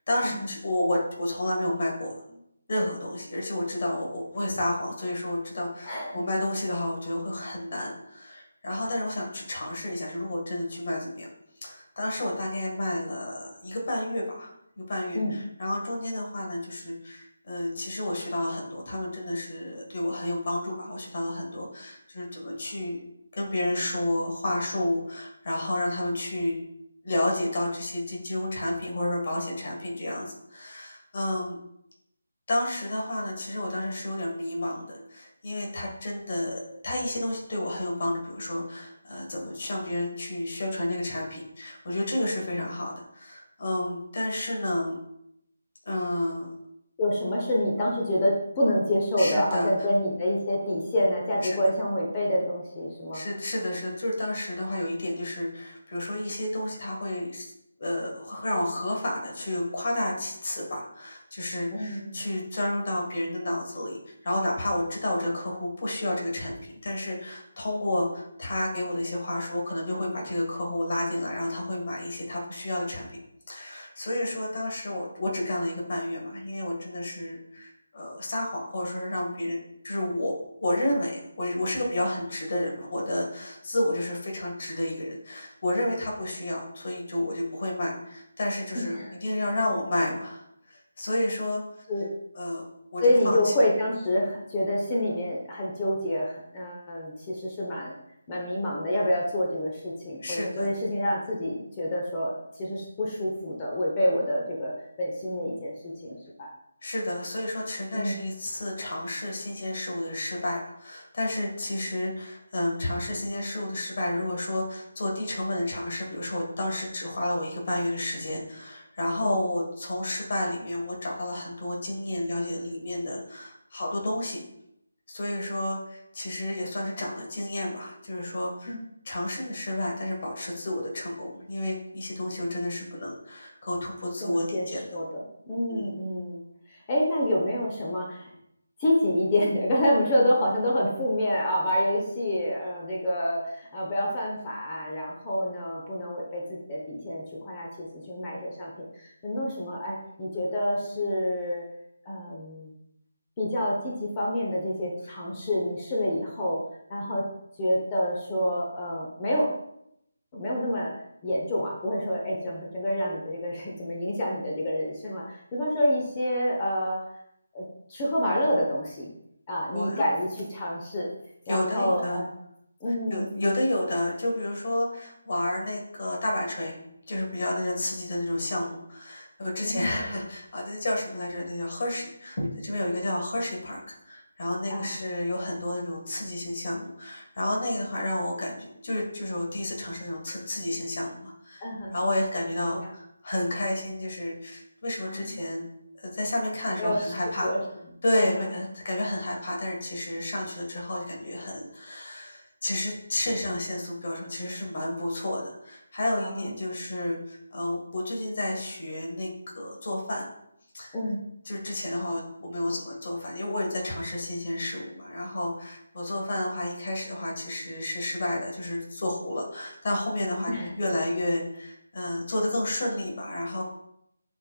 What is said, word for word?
当时我我我从来没有卖过任何东西，而且我知道我我不会撒谎，所以说我知道我卖东西的话，我觉得会很难。然后，但是我想去尝试一下，就如果真的去卖怎么样？当时我大概卖了一个半月吧，一个半月。嗯、然后中间的话呢，就是，呃，其实我学到了很多，他们真的是对我很有帮助吧。我学到了很多，就是怎么去跟别人说话术，然后让他们去了解到这些这金融产品或者说保险产品这样子。嗯，当时的话呢，其实我当时是有点迷茫的。因为他真的，他一些东西对我很有帮助，比如说，呃，怎么向别人去宣传这个产品，我觉得这个是非常好的，嗯，但是呢，嗯，有什么是你当时觉得不能接受的，好像跟你的一些底线啊、价值观相违背的东西，是吗？是是的，是的，就是当时的话有一点就是，比如说一些东西，它会，呃，会让我合法的去夸大其词吧。就是去钻入到别人的脑子里，然后哪怕我知道这个客户不需要这个产品，但是通过他给我的一些话术，我可能就会把这个客户拉进来，然后他会买一些他不需要的产品。所以说当时我我只干了一个半月嘛，因为我真的是呃撒谎，或者说是让别人，就是我我认为我我是个比较很直的人嘛，我的自我就是非常直的一个人，我认为他不需要，所以就我就不会卖，但是就是一定要让我卖嘛。所以说，呃，我就所以你就会当时觉得心里面很纠结，嗯、呃，其实是蛮蛮迷茫的，要不要做这个事情，或者做这个事情让自己觉得说其实是不舒服的，违背我的这个本心的一件事情，是吧？是的，所以说其实那是一次尝试新鲜事物的失败，但是其实，嗯，尝试新鲜事物的失败，如果说做低成本的尝试，比如说我当时只花了我一个半月的时间。然后我从失败里面，我找到了很多经验，了解里面的好多东西，所以说其实也算是长了经验吧。就是说尝试的失败，但是保持自我的成功，因为一些东西我真的是不能够突破自我理解的。嗯嗯，哎，那有没有什么积极一点的？刚才我们说的都好像都很负面啊，玩游戏，呃，这个呃不要犯法，然后呢不能违背自己的底线去夸大其词去卖一些商品，有没有什么哎你觉得是嗯比较积极方面的这些尝试，你试了以后，然后觉得说呃没有没有那么严重啊，不会说哎整整个让你的这个怎么影响你的这个人生啊？比方说一些呃。呃，吃喝玩乐的东西啊，你敢于去尝试，然后有的嗯，有有的有的，就比如说玩那个大摆锤，就是比较那种刺激的那种项目。我之前啊，那叫什么来着？那叫 Hershey， 这边有一个叫 Hershey Park， 然后那个是有很多那种刺激性项目，然后那个的话让我感觉就是就是我第一次尝试那种刺刺激性项目嘛，然后我也感觉到很开心，就是为什么之前。在下面看的时候很害怕，对，感觉很害怕，但是其实上去了之后就感觉很，其实肾上腺素飙升其实是蛮不错的。还有一点就是，呃，我最近在学那个做饭，嗯，就是之前的话我没有怎么做饭，因为我也在尝试新鲜事物嘛。然后我做饭的话，一开始的话其实是失败的，就是做糊了，但后面的话越来越，嗯、呃，做得更顺利吧，然后。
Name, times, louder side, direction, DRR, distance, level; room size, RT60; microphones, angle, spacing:
voice 1, 0.1-2.4 2.7-11.3 11.6-14.5 14.8-23.1 23.3-26.6 27.0-31.6 32.5-45.0 45.9-46.5 49.2-49.7 51.4-51.6 53.1-57.5 57.8-73.2 73.5-79.6 79.8-80.3 80.6-91.6 92.4-92.6 92.9-93.5 100.2-100.7 106.8-124.4 125.1-128.7 129.1-134.9 135.7-135.9 169.7-170.0 171.5-172.2 173.1-176.8 177.1-191.6 191.9-195.7 196.0-197.5 198.0-210.3 210.7-211.0 211.5-223.6, left 1 dB, 45° left, -2 dB, 1.8 m, -31 dB
voice 2, 5.8-6.2 15.1-15.3 47.0-53.2 61.7-62.3 88.7-89.1 89.6-89.7 91.9-92.1 93.0-97.9 98.3-104.7 105.0-106.5 107.9-108.2 119.2-119.3 128.7-128.8 134.2-136.4 136.7-138.3 138.8-151.6 152.0-152.7 153.4-156.6 156.9-157.3 157.6-159.5 160.3-160.9 161.2-167.0 167.5-167.6 167.9-169.1 169.5-171.1 171.5-172.3 172.8-173.4 179.6-180.1 184.7-185.0 191.6-192.0 192.6-192.9 195.1-195.3 196.8-197.1 197.4-197.6 198.2-198.5 206.2-206.5 210.9-211.2 220.5-220.7, left 1 dB, 25° left, -4 dB, 1.1 m, -27 dB
10.0 x 4.5 x 2.4 m, 0.77 s
figure-of-eight pair, 155°, 0 cm